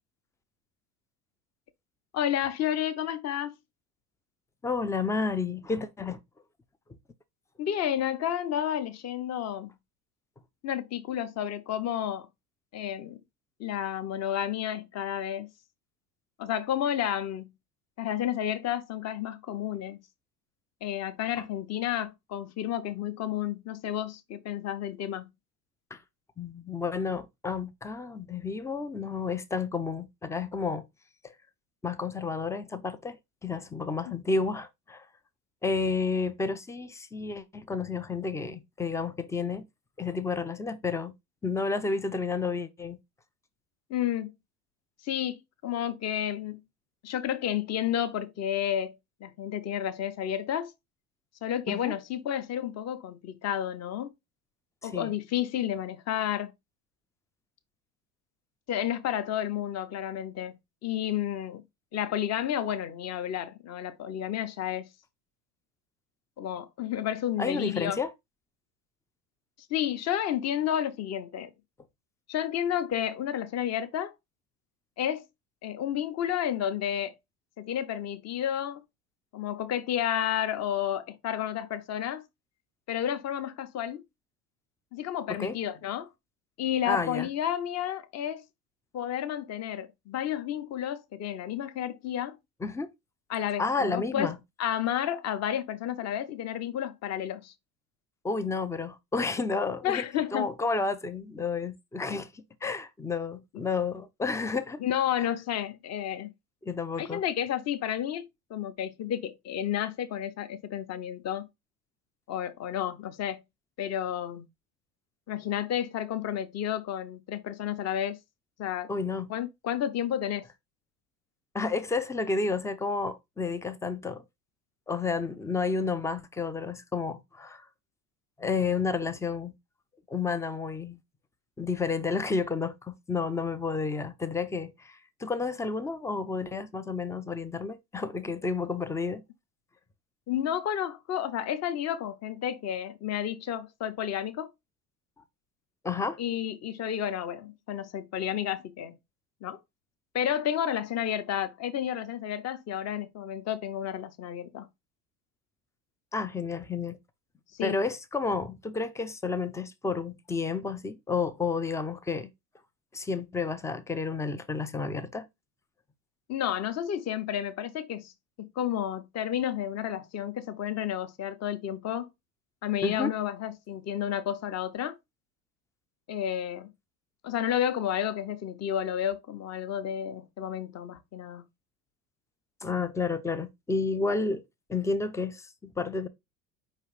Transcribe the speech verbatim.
Hola, Fiore, ¿cómo estás? Hola Mari, ¿qué tal? Bien, acá andaba leyendo un artículo sobre cómo eh, la monogamia es cada vez, o sea, cómo la, mm, las relaciones abiertas son cada vez más comunes. Eh, acá en Argentina confirmo que es muy común. No sé vos qué pensás del tema. Bueno, acá donde vivo no es tan común. Acá es como más conservadora esta parte, quizás un poco más antigua. Eh, pero sí, sí he conocido gente que, que digamos que tiene ese tipo de relaciones, pero no las he visto terminando bien. Mm, sí, como que mm, yo creo que entiendo por qué la gente tiene relaciones abiertas, solo que, bueno, Ujú. sí puede ser un poco complicado, ¿no? O, o Sí, difícil de manejar. sea, no es para todo el mundo, claramente. Y mm, la poligamia, bueno, ni hablar, ¿no? La poligamia ya es como, me parece un ¿hay una delirio. diferencia? Sí, yo entiendo lo siguiente. Yo entiendo que una relación abierta es eh, un vínculo en donde se tiene permitido como coquetear o estar con otras personas, pero de una forma más casual, así como ¿Ok? permitidos, ¿no? Y la Ah, ya. poligamia es poder mantener varios vínculos que tienen la misma jerarquía Ujú. a la vez, Ah, como la que vos puedes misma. amar a varias personas a la vez y tener vínculos paralelos. Uy, no, pero, uy, no. ¿Cómo, cómo lo hacen? No es. No, no. No, no sé. eh, Yo hay tampoco. gente que es así, para mí como que hay gente que eh, nace con esa, ese pensamiento o, o no, no sé, pero imagínate estar comprometido con tres personas a la vez, o sea, Uy, no. ¿cuán- ¿cuánto tiempo tenés? Ah, eso es lo que digo, o sea, ¿cómo dedicas tanto? O sea, no hay uno más que otro, es como eh, una relación humana muy diferente a lo que yo conozco. No, no me podría. Tendría que... ¿Tú conoces alguno o podrías más o menos orientarme? Porque estoy un poco perdida. No conozco, o sea, he salido con gente que me ha dicho soy poligámico Ajá, y, y yo digo, no, bueno, yo no soy poligámica, así que no. Pero tengo relación abierta, he tenido relaciones abiertas y ahora en este momento tengo una relación abierta. ah, genial, genial. Pero Sí. es como, ¿tú crees que solamente es por un tiempo así? O, o digamos que siempre vas a querer una relación abierta. No, no sé si siempre, me parece que es, es como términos de una relación que se pueden renegociar todo el tiempo a medida Ujú. uno vaya sintiendo una cosa o la otra. Eh, o sea, no lo veo como algo que es definitivo, lo veo como algo de este momento, más que nada. Ah, claro, claro. Y igual entiendo que es parte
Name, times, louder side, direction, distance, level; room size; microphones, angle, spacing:
voice 1, 2.1-3.6 7.6-9.7 10.6-12.3 12.7-13.2 13.6-15.5 16.4-17.5 18.0-20.0 20.8-25.3 34.1-34.2 43.9-44.3 45.0-46.6 47.0-48.9 49.2-50.7 51.4-54.1 54.8-56.5 58.7-60.5 60.8-61.6 61.9-64.9 66.4-68.0 69.7-71.5 72.3-74.1 75.0-75.2 75.6-77.2 77.6-78.8 79.3-82.2 82.9-84.0 84.9-86.1 86.6-88.4 88.9-92.4 93.3-94.3 94.6-97.5 99.8-100.5 104.8-106.3 107.0-111.5 112.3-113.4 113.8-114.5 115.3-118.2 118.6-118.9 119.3-120.4 140.3-144.5 146.2-149.0 149.4-149.6 150.1-154.7 157.6-157.8 166.3-168.1 168.4-172.1 172.6-175.0 176.1-176.7 177.2-181.4, left 10 dB, 35° left, 0.7 m, -31 dB
voice 2, 4.6-6.2 21.4-21.5 25.9-26.0 26.4-30.8 31.2-31.3 31.8-35.1 35.6-39.7 40.0-41.1 41.4-43.0 51.7-51.9 54.8-55.1 67.4-68.1 85.3-85.6 86.9-87.3 92.6-92.9 93.6-94.4 98.2-100.1 100.3-104.8 105.2-105.3 106.6-107.2 118.9-119.3 121.5-124.2 124.9-127.6 128.4-129.5 130.1-131.0 131.6-139.2 145.8-146.2 156.1-157.0 157.6-162.3 162.9-165.3 172.8-173.1 182.6-184.4 184.7-186.1, left 4 dB, 5° left, 0.3 m, -31 dB
4.8 x 3.2 x 3.1 m
hypercardioid pair, 75°, 46 cm